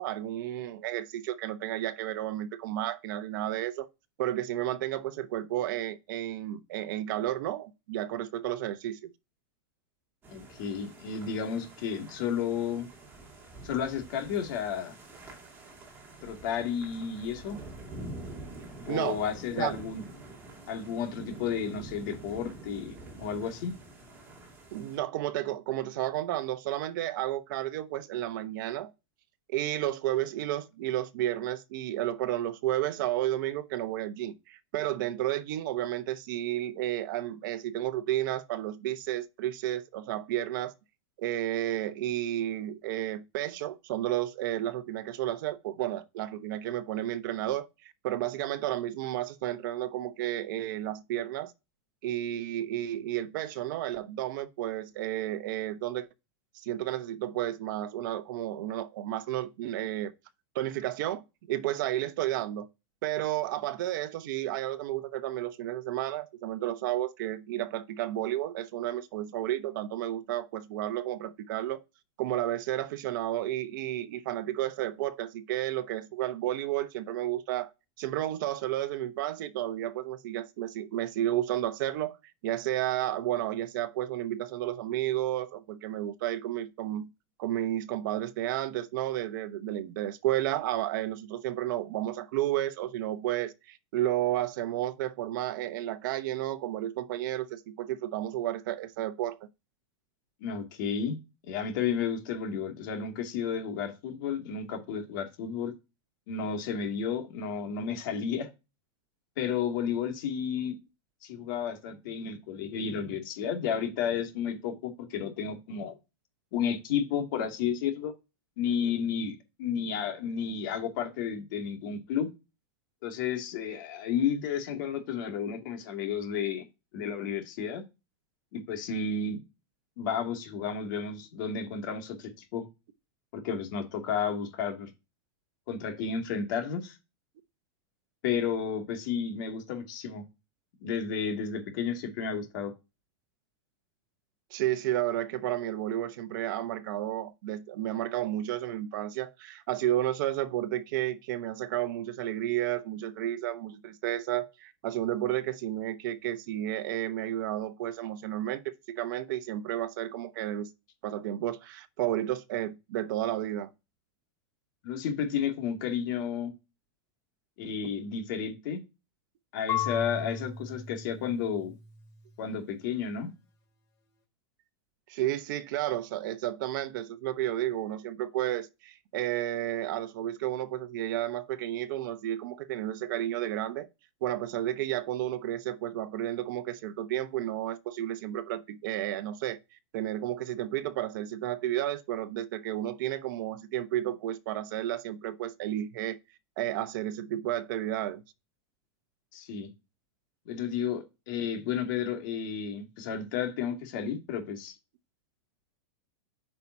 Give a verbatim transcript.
algún ejercicio que no tenga ya que ver obviamente con máquinas ni nada de eso, pero que sí me mantenga pues el cuerpo en, en, en calor, ¿no? Ya con respecto a los ejercicios. Ok, eh, digamos que solo, solo haces cardio, o sea, trotar y, y eso, o no, haces no. algún, algún otro tipo de, no sé, deporte o algo así. No, como te, como te estaba contando, solamente hago cardio pues en la mañana y los jueves y los, y los viernes, y eh, perdón, los jueves, sábado y domingo que no voy al gym. Pero dentro del gym, obviamente, sí, eh, eh, sí tengo rutinas para los bíceps, tríceps, o sea, piernas eh, y eh, pecho. Son de los, eh, las rutinas que suelo hacer. Pues, bueno, las rutinas que me pone mi entrenador. Pero básicamente ahora mismo más estoy entrenando como que eh, las piernas y, y, y el pecho, ¿no? El abdomen, pues, eh, eh, donde siento que necesito, pues, más una, como una, más una eh, tonificación. Y pues ahí le estoy dando. Pero aparte de esto, sí, hay algo que me gusta hacer también los fines de semana, especialmente los sábados, que es ir a practicar voleibol. Es uno de mis hobbies favoritos. Tanto me gusta pues jugarlo como practicarlo, como a la vez ser aficionado y, y, y fanático de este deporte. Así que lo que es jugar voleibol siempre me gusta, siempre me ha gustado hacerlo desde mi infancia y todavía pues me sigue, me, me sigue gustando hacerlo. Ya sea, bueno, ya sea pues una invitación de los amigos o porque me gusta ir con mis... Con, con mis compadres de antes, ¿no? De, de, de, de la escuela. A, eh, nosotros siempre nos vamos a clubes, o si no, pues lo hacemos de forma en, en la calle, ¿no? Con varios compañeros, y así pues disfrutamos jugar este, este deporte. Ok, eh, a mí también me gusta el voleibol, o sea, nunca he sido de jugar fútbol, nunca pude jugar fútbol, no se me dio, no, no me salía, pero voleibol sí, sí jugaba bastante en el colegio y en la universidad. Ya ahorita es muy poco porque no tengo como un equipo, por así decirlo, ni, ni, ni, a, ni hago parte de, de ningún club. Entonces, eh, ahí de vez en cuando pues, me reúno con mis amigos de, de la universidad y pues si vamos y jugamos, vemos dónde encontramos otro equipo, porque pues nos toca buscar contra quién enfrentarnos. Pero pues sí, me gusta muchísimo. Desde, desde pequeño siempre me ha gustado. Sí, sí, la verdad es que para mí el voleibol siempre ha marcado, desde, me ha marcado mucho desde mi infancia. Ha sido uno de esos deportes que, que me han sacado muchas alegrías, muchas risas, muchas tristezas. Ha sido un deporte que sí me, que, que sí, eh, me ha ayudado pues emocionalmente, físicamente, y siempre va a ser como que de mis pasatiempos favoritos eh, de toda la vida. Uno siempre tiene como un cariño eh, diferente a, esa, a esas cosas que hacía cuando, cuando pequeño, ¿no? Sí, sí, claro, o sea, exactamente, eso es lo que yo digo. Uno siempre pues, eh, a los hobbies que uno pues hacía ya de más pequeñito, uno sigue como que teniendo ese cariño de grande. Bueno, a pesar de que ya cuando uno crece pues va perdiendo como que cierto tiempo y no es posible siempre practicar, eh, no sé, tener como que ese tiempito para hacer ciertas actividades, pero desde que uno tiene como ese tiempito pues para hacerla, siempre pues elige eh, hacer ese tipo de actividades. Sí, bueno, digo, eh, bueno Pedro, eh, pues ahorita tengo que salir, pero pues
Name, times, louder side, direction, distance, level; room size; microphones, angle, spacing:
voice 1, 0.0-3.9 4.2-9.1 18.9-19.2 19.6-19.8 24.7-28.9 29.5-40.7 41.2-51.5 52.0-56.1 56.6-60.1 60.5-62.7 63.0-71.8 72.2-77.7 78.0-82.2 82.4-87.1 87.4-99.4 144.5-160.7 161.0-163.7 175.1-183.9 184.2-189.6 189.9-196.2 196.6-198.2, right 13 dB, 50° right, 0.9 m, -32 dB
sound 1, 10.2-25.0, right 1 dB, 15° right, 2.4 m, -47 dB
voice 2, 10.3-12.9 13.6-15.0 16.2-17.6 18.8-20.0 20.7-23.7 100.4-101.2 101.5-105.7 106.3-108.5 109.4-110.7 111.2-116.0 116.5-118.1 118.6-122.3 123.0-126.6 126.9-127.8 128.5-129.4 130.0-132.7 133.3-134.9 135.7-136.9 138.2-140.2 140.8-142.7 164.8-166.5 167.6-168.8 169.5-171.8 172.4-173.3 199.3-199.7 200.5-204.7, left 7 dB, 50° left, 2.3 m, -32 dB
Marimba xylophone / Wood, 169.7-172.5, left 7 dB, 25° left, 2.5 m, -36 dB
9.0 x 5.6 x 2.7 m
supercardioid pair, 170°, 14 cm